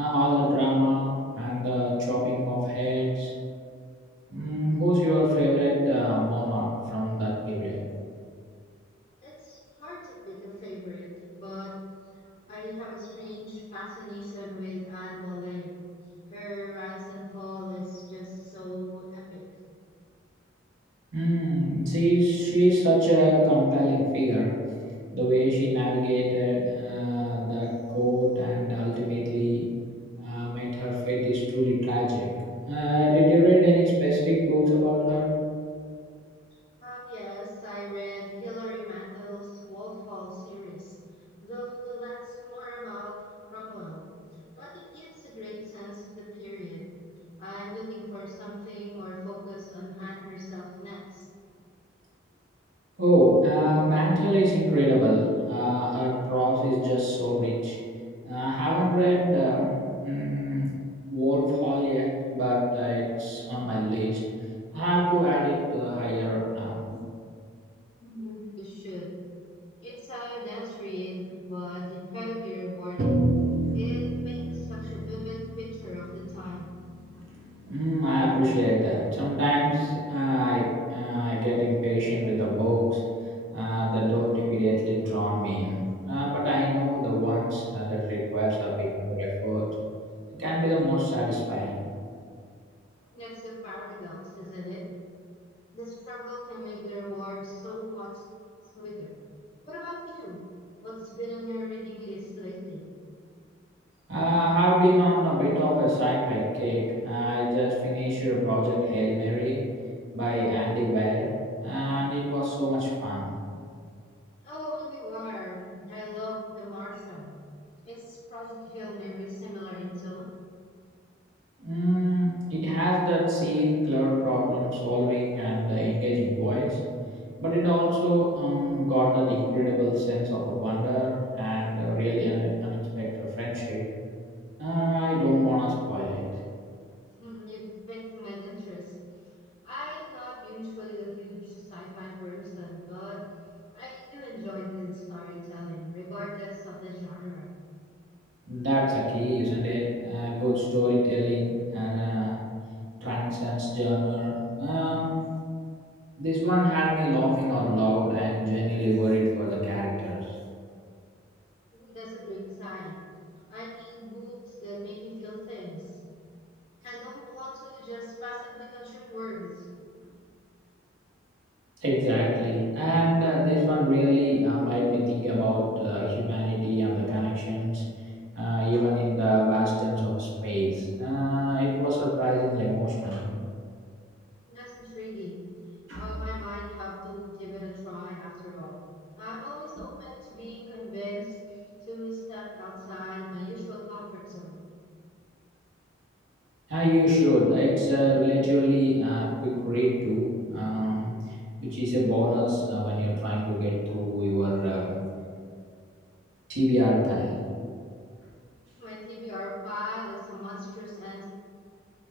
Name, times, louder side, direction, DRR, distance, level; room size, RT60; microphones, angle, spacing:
voice 1, 0.0-3.3 4.3-7.8 21.1-24.6 25.1-29.8 30.2-32.3 32.7-35.4 53.0-57.8 58.2-60.7 61.1-64.2 64.7-67.0 77.7-83.2 83.5-89.7 90.3-91.8 104.1-109.7 110.1-111.3 111.6-113.3 121.6-126.8 127.4-133.8 134.6-136.3 148.5-152.5 153.0-155.2 156.2-160.4 171.8-177.8 178.4-183.3 185.9-186.0 196.7-201.4 201.6-205.0 206.5-207.4, equal, 75° right, -5 dB, 1.0 m, -25 dB
voice 2, 9.2-11.1 11.4-11.7 12.5-15.7 16.3-19.4 36.8-44.1 44.6-46.8 47.4-51.3 68.0-69.1 69.8-73.2 73.7-76.7 93.1-94.8 95.7-98.2 98.6-99.1 99.6-100.4 100.8-102.8 114.4-117.3 117.8-120.3 137.2-138.9 139.6-143.2 143.7-147.5 161.7-163.1 163.5-165.8 166.8-169.7 184.4-185.4 185.9-188.8 189.2-194.6 208.8-211.2, left 1 dB, 30° left, -5 dB, 0.4 m, -39 dB
sound 1, 73.0-77.5, right 1 dB, 45° right, 0.4 m, -29 dB
4.4 x 2.3 x 3.3 m, 2.1 s
head